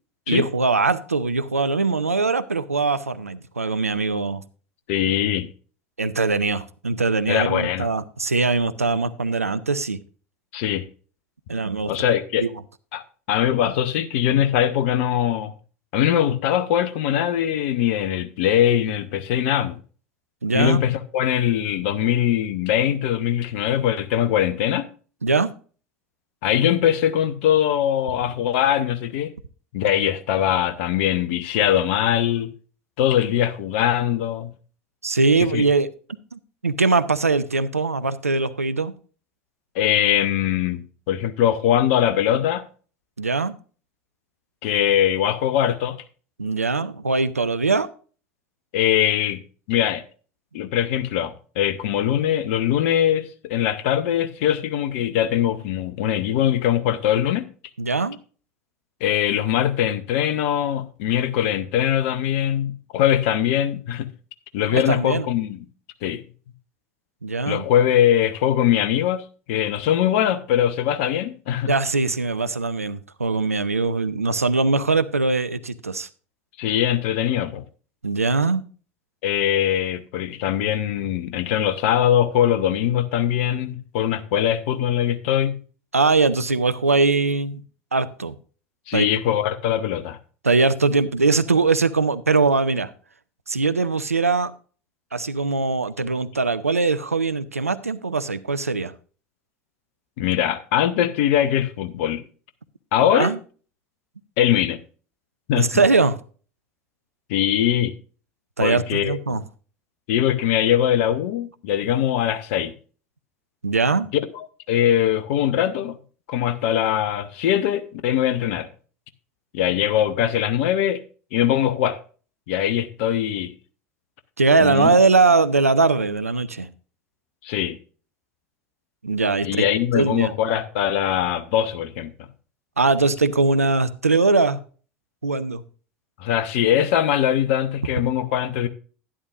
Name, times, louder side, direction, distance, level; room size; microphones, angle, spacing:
voice 1, 0.3-4.4 6.0-10.0 11.5-11.9 12.4-12.5 20.4-20.8 25.2-25.5 35.0-35.9 36.3-38.9 43.2-43.5 46.4-47.9 57.8-58.2 64.7-65.3 67.2-67.6 71.7-76.1 78.0-78.6 85.9-87.6 87.9-88.4 88.9-89.2 90.4-92.9 93.5-94.5 95.1-98.9 103.1-103.4 105.6-106.2 108.6-109.4 113.6-114.1 124.4-126.7 129.0-129.6 129.9-130.3 132.8-134.6 135.2-135.6, right 3 dB, 85° right, 0.5 m, -21 dB
voice 2, 4.9-5.5 7.3-7.9 10.5-10.9 11.9-12.5 12.9-13.0 13.3-15.5 15.9-19.8 20.5-24.9 26.4-29.3 29.7-32.5 33.0-34.5 35.5-35.6 39.7-40.8 41.1-42.6 44.6-46.0 48.7-49.4 49.7-50.0 50.5-57.5 59.0-64.1 64.5-65.6 66.0-66.2 67.4-69.2 69.5-71.7 76.6-77.6 79.2-85.6 88.9-90.2 100.2-102.2 102.9-103.3 104.4-104.8 105.5-105.7 107.3-107.9 108.6-109.4 110.1-112.7 114.1-116.0 116.3-118.7 119.5-121.0 121.3-122.0 122.5-123.5 124.6-124.9 127.4-127.8 129.4-132.1 136.2-138.7, left 10 dB, 60° left, 0.9 m, -21 dB
11.0 x 10.5 x 2.5 m
figure-of-eight pair, 70°, 8 cm